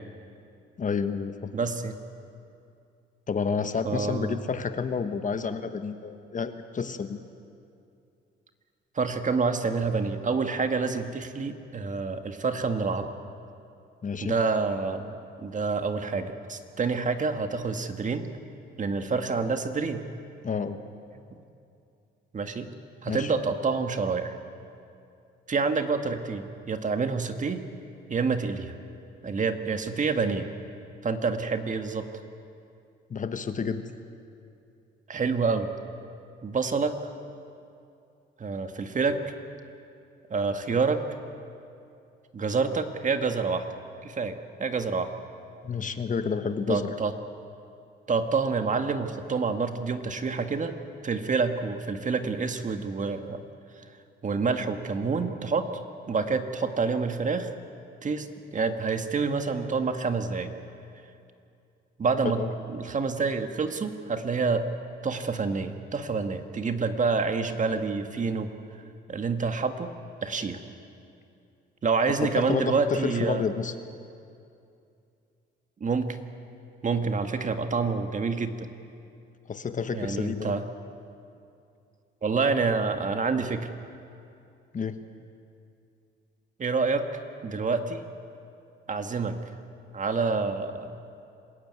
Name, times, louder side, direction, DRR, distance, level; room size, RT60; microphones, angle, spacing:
voice 1, 0.8-1.5 3.3-7.2 14.0-14.3 20.4-20.8 23.1-23.3 33.1-33.8 45.6-47.0 62.2-62.5 72.4-73.7 79.5-80.5 84.7-85.0, left 5 dB, 40° left, 9 dB, 1.3 m, -30 dB
voice 2, 1.5-2.0 3.8-4.4 9.0-13.1 14.2-18.3 18.8-20.1 22.3-22.7 23.0-24.4 25.5-27.6 28.1-28.7 29.2-30.5 31.0-32.1 35.1-35.7 36.4-37.1 38.4-39.2 40.3-41.0 42.3-43.7 44.0-45.1 46.7-47.1 48.1-50.7 51.0-53.4 53.8-53.9 54.2-55.7 56.1-57.5 58.0-60.6 62.0-62.4 62.7-64.7 65.0-68.5 69.1-69.9 70.2-70.6 71.8-73.4 75.8-76.2 76.8-78.7 79.9-80.6 82.2-83.7 86.6-87.1 87.4-88.0 88.9-89.4 89.9-90.9, right 4 dB, 40° right, 7 dB, 1.8 m, -27 dB
26.5 x 15.5 x 9.5 m, 2.6 s
cardioid pair, 90°, 20 cm